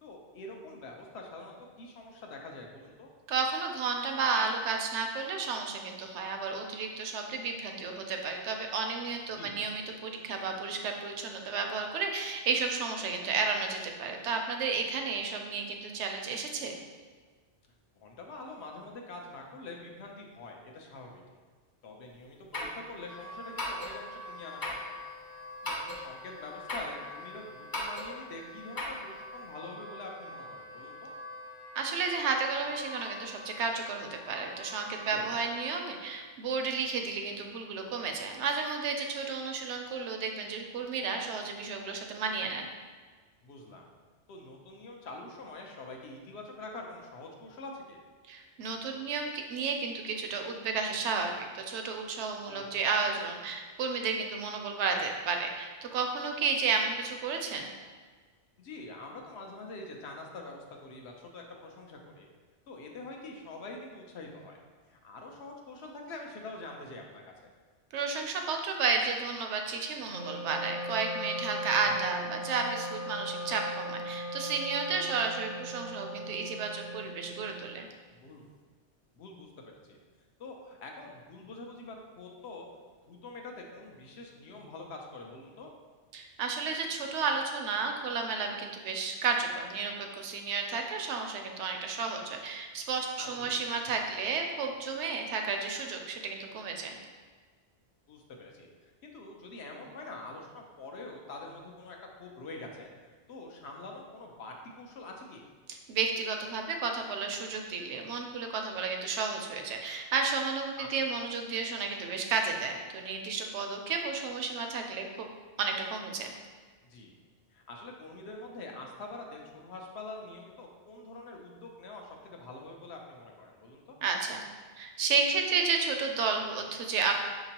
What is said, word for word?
তো এরকম ব্যবস্থা সাধারণত কি সমস্যা দেখা যায় বলুন তো? কখনো ঘন্টা বা আলো কাজ না করলে সমস্যা কিন্তু হয়, আবার অতিরিক্ত শব্দে বিভ্রান্তিও হতে পারে। তবে অনিয়মিত বা হুম। নিয়মিত পরীক্ষা বা পরিষ্কার পরিচ্ছন্নতা ব্যবহার করে এইসব সমস্যা কিন্তু এড়ানো যেতে পারে। তো আপনাদের এখানে এসব নিয়ে কিন্তু চ্যালেঞ্জ এসেছে? ঘন্টা বা আলো মাঝে মধ্যে কাজ না করলে বিভ্রান্তি হয়, এটা স্বাভাবিক। তবে নিয়মিত পরীক্ষা করলে সমস্যাটা কিন্তু অনেকাংশে কমিয়ে আনা যায়। বিভিন্ন সংকেত ব্যবস্থায় কর্মীরা দ্রুত নজর দিতে কি ধরনের প্রশিক্ষণ ভালো হবে বলে আপনি মনে করেন বলুন তো? আসলে যে হাতে কলমে শেখানো কিন্তু সবচেয়ে কার্যকর হতে পারে। তো সংকেত বেশ। ব্যবহার নিয়মে বোর্ডে লিখে দিলে কিন্তু ভুলগুলো কমে যায়। মাঝে মধ্যে এই যে ছোট অনুশীলন করলেও দেখবেন যে কর্মীরা সহজে বিষয়গুলোর সাথে মানিয়ে নেন। বুঝলাম। তো নতুন নিয়ম চালুর সময় সবাইকে ইতিবাচক রাখার কোনো সহজ কৌশল আছে কি? নতুন নিয়ম কি- নিয়ে কিন্তু কিছুটা উদ্বেগ আসা স্বাভাবিক। তো ছোট উৎসাহমূলক হুম। যে আয়োজন কর্মীদের কিন্তু মনোবল বাড়াতে পারে। তো কখনো কি এই যে এমন কিছু করেছেন? জি, আমরা তো মাঝে, মাঝে এই যে চা নাস্তার ব্যবস্থা করি বা ছোট একটা প্রশংসা করি। তো এতে হয় কি সবাই কিন্তু উৎসাহিত হয়। আরো সহজ কৌশল থাকলে আমি সেটাও জানতে চাই আপনার কাছে। প্রশংসাপত্র বা এই যে ধন্যবাদ চিঠি মনোবল বাড়ায়, কয়েক মিনিট হালকা আড্ডা বা চা বিস্কুট মানসিক চাপ কমায়। তো সিনিয়রদের সরাসরি প্রশংসাও কিন্তু ইতিবাচক পরিবেশ গড়ে তোলে। ভুল ভুল বুঝতে পেরেছি। তো এখন ভুল বোঝাবুঝি বা কত দ্রুত মেটাতে কোন বিশেষ নিয়ম ভালো কাজ করে বলুন তো? আসলে যে ছোট আলোচনা খোলামেলা কিন্তু বেশ কার্যকর। নিরপেক্ষ সিনিয়র থাকলে সমস্যা কিন্তু অনেকটা সহজ হয়। স্পষ্ট আসলেই সময়সীমা থাকলে ক্ষোভ জমে থাকার যে সুযোগ সেটা কিন্তু কমে যায়। বুঝতে পেরেছি। কিন্তু যদি এমন হয় না আলোচনা পরেও তাদের মধ্যে কোনো একটা ক্ষোভ রয়ে গেছে, তো সামলানোর কোনো বাড়তি কৌশল আছে কি? ব্যক্তিগতভাবে কথা বলার সুযোগ দিলে মন খুলে কথা বলা কিন্তু সহজ হয়ে যায়। আর সহানুভূতি দিয়ে আচ্ছা। মনোযোগ দিয়ে শোনা কিন্তু বেশ কাজে দেয়। তো নির্দিষ্ট পদক্ষেপ ও সময়সীমা থাকলে খুব অনেকটা কমে যায়। জি। আসলে কর্মীদের মধ্যে আস্থা বাড়াতে ছোট হাসপাতাল নিয়মিত কোন ধরনের উদ্যোগ নেওয়া সবথেকে ভালো হবে বলে আপনি মনে করেন বলুন তো? আচ্ছা, সেই ক্ষেত্রে যে ছোট দলবদ্ধ যে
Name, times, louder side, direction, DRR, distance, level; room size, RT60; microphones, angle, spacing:
voice 1, 0.0-3.1 9.4-9.6 18.0-21.2 21.8-25.0 25.6-31.1 35.1-35.2 43.4-43.8 44.3-48.0 52.5-52.7 58.6-62.3 62.7-64.6 64.9-67.3 71.8-72.1 78.1-78.5 79.2-80.0 80.4-82.7 83.0-85.7 93.2-93.6 98.1-98.7 99.0-102.9 103.3-105.5 110.8-110.9 116.8-117.1 117.5-124.0, left 2 dB, 70° left, 1 dB, 0.9 m, -45 dB
voice 2, 3.3-16.7 31.8-42.7 48.3-57.7 67.9-77.9 86.1-97.0 105.7-115.3 115.6-116.3 124.0-124.4 124.8-127.1, right 4 dB, 80° right, 4 dB, 0.9 m, -32 dB
sound 1, 22.5-22.8 23.6-24.0 24.6-24.9 25.6-26.0 26.7-26.9 27.7-28.1 28.8-29.0, left 1 dB, 25° left, 0.6 m, -35 dB
Wind instrument woodwind instrument, 23.0-36.2, left 2 dB, 45° right, 0.5 m, -46 dB
Wind instrument woodwind instrument 2, 70.0-77.9, equal, 50° left, 0.8 m, -39 dB
5.7 x 3.0 x 2.8 m, 1.4 s
omnidirectional pair, 1.2 m